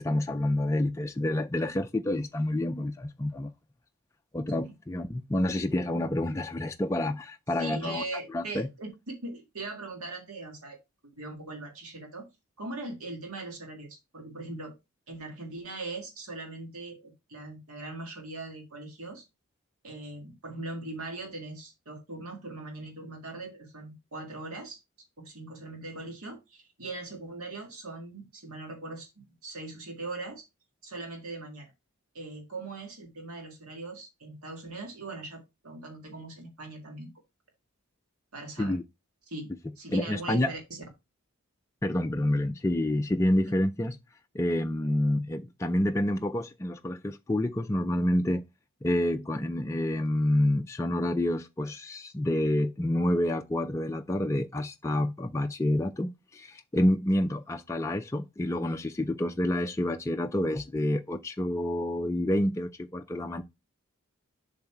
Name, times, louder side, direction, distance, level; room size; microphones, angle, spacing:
voice 1, 0.0-3.5 4.3-8.0 8.3-8.7 38.6-38.8 39.9-40.5 41.8-44.0 44.3-48.4 48.8-63.4, left 1 dB, 15° left, 0.3 m, -28 dB
voice 2, 7.6-10.8 11.2-12.3 12.6-14.7 15.1-19.2 19.8-24.8 25.2-30.4 30.8-31.7 32.1-37.1 38.3-38.8 39.3-40.8, right 2 dB, 80° right, 1.8 m, -40 dB
7.3 x 3.9 x 4.5 m
head